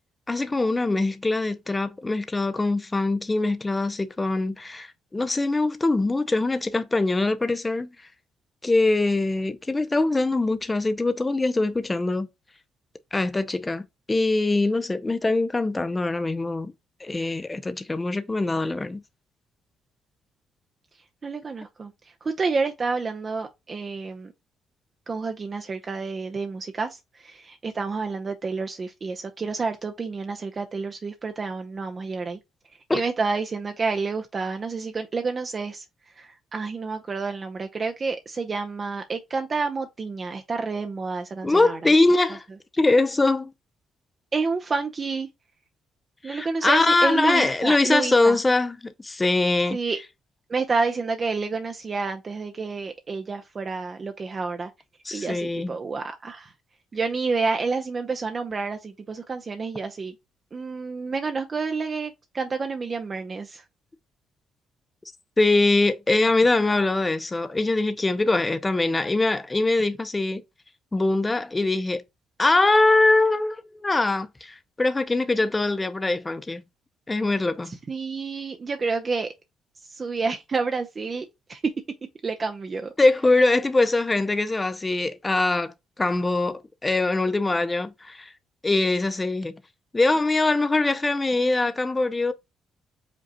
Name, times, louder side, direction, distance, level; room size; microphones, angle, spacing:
voice 1, 0.3-7.9 8.6-12.3 13.1-16.7 17.0-19.0 32.9-33.0 41.4-42.4 42.8-43.5 46.2-49.8 55.1-55.7 65.4-70.4 70.9-72.0 72.4-76.6 77.1-77.7 83.0-85.7 86.0-88.3 88.6-89.6 89.9-92.3, left 2 dB, 20° left, 0.6 m, -23 dB
voice 2, 21.2-21.9 22.2-24.3 25.1-32.4 32.9-35.8 36.2-41.8 44.3-45.3 46.2-48.4 49.7-50.0 50.5-54.7 55.1-56.5 56.9-60.1 60.5-63.6 77.9-79.3 79.9-81.7 82.2-82.9, right 4 dB, 35° right, 0.7 m, -29 dB
5.2 x 2.3 x 4.2 m
cardioid pair, 90°, 0 cm